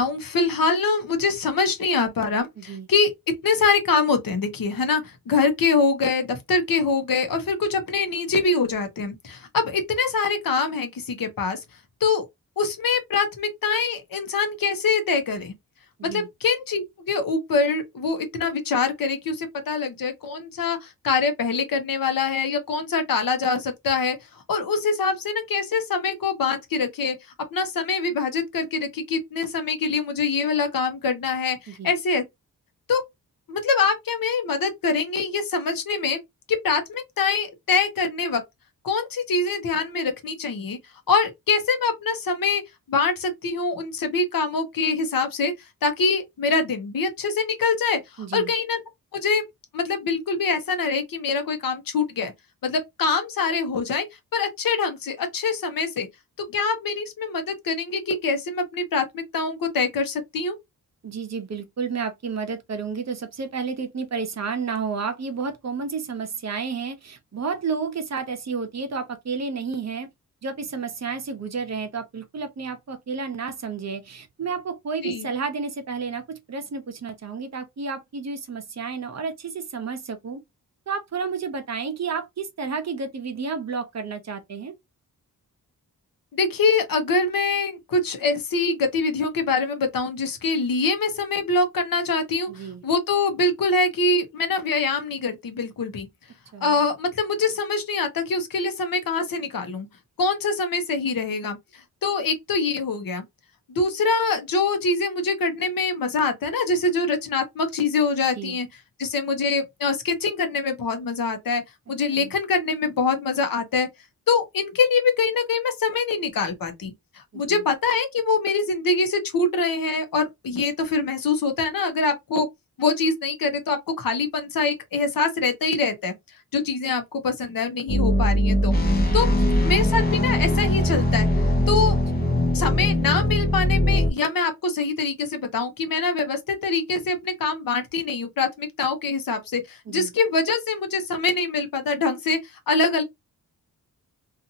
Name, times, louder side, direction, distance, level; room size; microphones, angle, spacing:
voice 1, 0.0-3.1 3.4-11.6 12.0-12.3 12.6-15.5 16.0-24.2 24.5-27.1 27.5-32.2 32.9-33.0 33.5-36.2 36.5-38.4 38.8-40.8 41.1-42.6 42.9-45.5 45.8-48.0 48.3-48.8 49.1-49.5 49.7-52.3 52.6-54.1 54.3-56.1 56.4-60.6 75.0-75.3 86.3-96.1 96.6-99.9 100.2-101.6 102.0-103.2 103.7-108.7 109.0-111.6 111.9-113.9 114.3-122.5 122.8-126.1 126.5-129.3 129.6-131.3 131.7-132.0 132.5-142.4 142.7-143.0, left 4 dB, 65° left, 0.8 m, -24 dB
voice 2, 2.6-2.9 16.0-16.3 31.7-31.9 48.2-48.5 61.0-70.1 70.4-80.4 80.9-84.7 92.5-92.8 96.5-96.8 108.4-108.6 112.1-112.3 117.3-117.6 129.3-129.6 132.2-132.4 139.9-140.1, right 5 dB, 45° right, 0.7 m, -31 dB
sound 1, 127.9-134.1, left 1 dB, 25° left, 0.6 m, -21 dB
2.7 x 2.4 x 2.6 m
wide cardioid pair, 115°, 37 cm